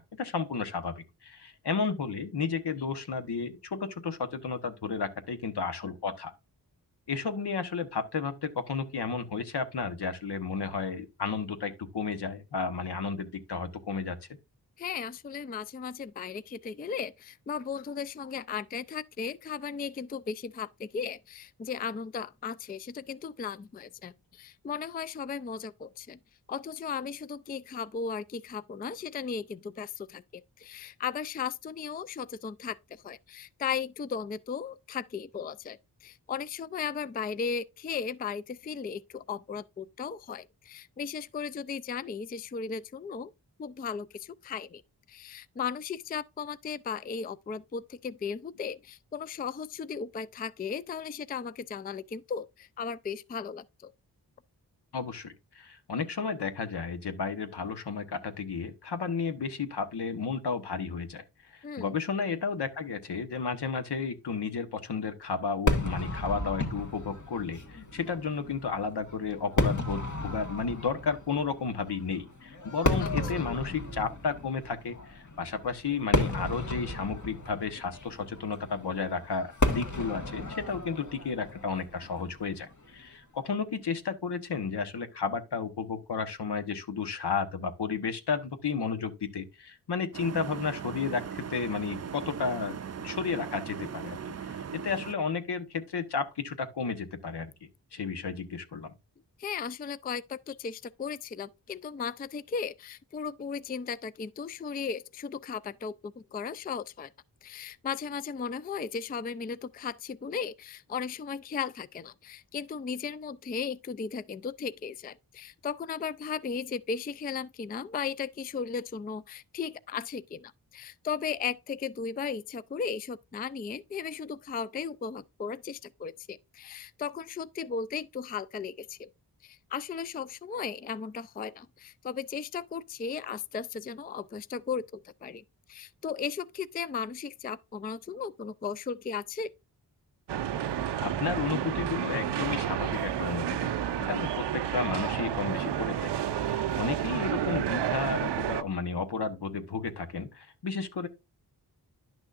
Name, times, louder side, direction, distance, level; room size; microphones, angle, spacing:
voice 1, 0.0-6.3 7.1-14.2 54.9-61.2 61.5-94.2 94.5-97.5 97.9-98.9 141.0-143.7 144.0-146.1 146.4-151.1, left 5 dB, 75° left, 1.1 m, -33 dB
voice 2, 14.8-26.2 26.5-43.3 43.6-44.8 45.1-53.9 61.6-61.9 73.0-73.4 99.4-107.1 107.4-129.1 129.4-135.4 135.7-139.5, left 6 dB, 25° left, 0.3 m, -36 dB
Fireworks, 65.7-83.0, left 2 dB, 45° left, 1.8 m, -33 dB
sound 1, 90.1-95.1, right 7 dB, 40° right, 0.5 m, -39 dB
sound 2, 140.3-148.6, right 10 dB, 90° right, 0.5 m, -30 dB
10.5 x 6.2 x 2.4 m
wide cardioid pair, 70°, 40 cm